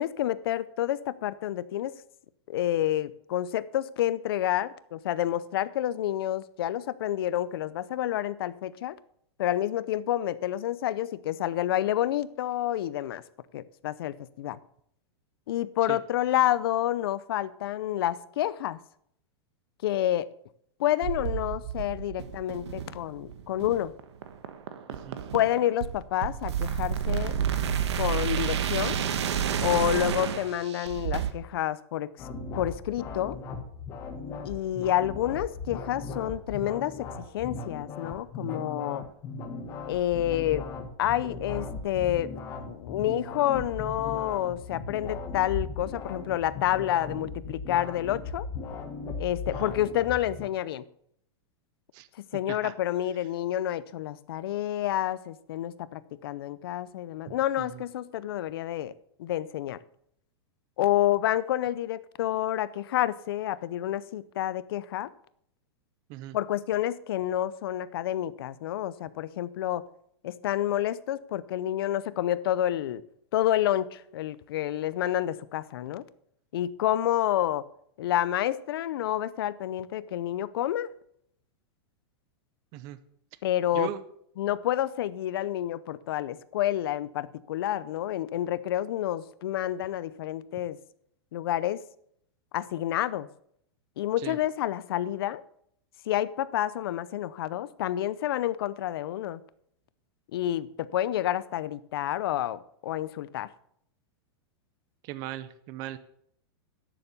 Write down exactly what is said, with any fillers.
que meter toda esta parte donde tienes eh, conceptos que entregar, o sea, demostrar que los niños ya los aprendieron, que los vas a evaluar en tal fecha, pero al mismo tiempo mete los ensayos y que salga el baile bonito y demás, porque pues, va a ser el festival. Y por sí. otro lado, no faltan las quejas, que pueden o no ser directamente con, con uno. Pueden ir los papás a quejarse con dirección, o luego te mandan las quejas por, ex, por escrito, y algunas quejas son tremendas exigencias, ¿no? Como, eh, ay, este, mi hijo no se aprende tal cosa, por ejemplo, la tabla de multiplicar del ocho, este, porque usted no le enseña bien. Señora, pero mire, el niño no ha hecho las tareas, este, no está practicando en casa y demás. No, no, es que eso usted lo debería de, de enseñar. O van con el director a quejarse, a pedir una cita de queja, uh-huh. por cuestiones que no son académicas, ¿no? O sea, por ejemplo, están molestos porque el niño no se comió todo el, todo el lunch, el que les mandan de su casa, ¿no? Y cómo la maestra no va a estar al pendiente de que el niño coma. Uh-huh. Pero Yo... no puedo seguir al niño por toda la escuela en particular, ¿no? En, en recreos nos mandan a diferentes lugares asignados y muchas sí. veces a la salida, si hay papás o mamás enojados, también se van en contra de uno y te pueden llegar hasta a gritar o a, o a insultar. Qué mal, qué mal.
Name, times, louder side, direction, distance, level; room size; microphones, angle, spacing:
voice 1, 0.0-1.9 2.5-9.0 9.4-13.2 13.5-14.6 15.5-18.8 19.8-20.3 20.8-23.9 25.3-27.4 28.0-29.0 29.6-32.1 32.6-33.4 34.4-37.1 37.3-39.0 39.8-40.7 41.0-42.3 42.7-48.5 49.2-50.8 52.3-58.9 59.2-59.8 60.8-65.1 66.3-69.8 70.2-73.0 73.3-76.0 76.5-77.6 78.0-80.9 83.4-83.9 84.4-90.8 91.3-91.8 92.5-93.3 94.0-95.4 96.1-99.4 100.3-103.5, left 12 dB, 60° left, 0.6 m, -29 dB
sound 1, 21.0-31.3, right 8 dB, 90° right, 1.2 m, -30 dB
sound 2, 32.2-50.5, left 4 dB, 20° left, 1.3 m, -38 dB
voice 2, 57.3-57.8 66.1-66.4 82.7-83.0 83.7-84.0 94.2-94.4 105.0-106.0, right 13 dB, 30° right, 0.5 m, -38 dB
10.5 x 7.1 x 7.0 m
supercardioid pair, 170°, 14 cm